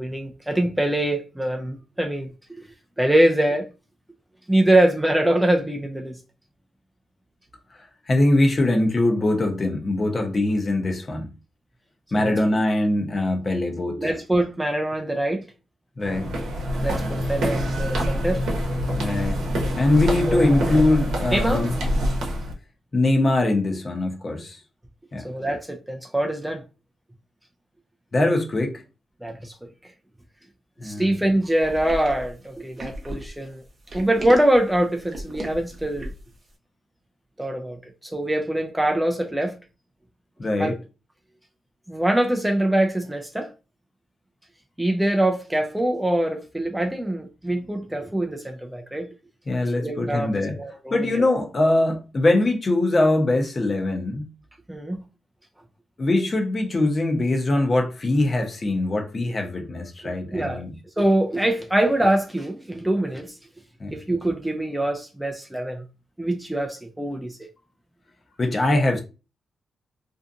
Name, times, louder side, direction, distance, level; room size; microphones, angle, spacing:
voice 1, 0.0-2.3 2.6-2.7 3.0-3.7 4.5-6.1 12.1-12.3 14.0-15.4 16.8-18.4 20.3-20.7 21.3-21.6 25.2-26.6 29.2-29.7 30.8-33.6 33.9-36.1 37.4-39.6 40.6-40.8 41.9-43.5 44.8-49.1 49.8-51.3 54.7-55.0 60.3-60.6 61.0-63.4 63.9-65.8 66.2-67.4, right 1 dB, 5° right, 0.4 m, -23 dB
voice 2, 8.1-11.3 12.1-14.1 16.0-16.3 18.9-19.4 19.8-21.7 22.9-24.6 25.1-25.3 28.1-28.8 30.8-31.1 40.4-40.8 49.5-50.6 50.9-54.3 56.0-60.7 63.8-64.0 68.4-69.0, left 2 dB, 35° left, 0.7 m, -22 dB
sound 1, 16.0-22.5, equal, 85° right, 0.8 m, -25 dB
sound 2, 31.6-36.3, right 1 dB, 40° right, 0.7 m, -36 dB
2.6 x 2.4 x 2.4 m
cardioid pair, 100°, 0 cm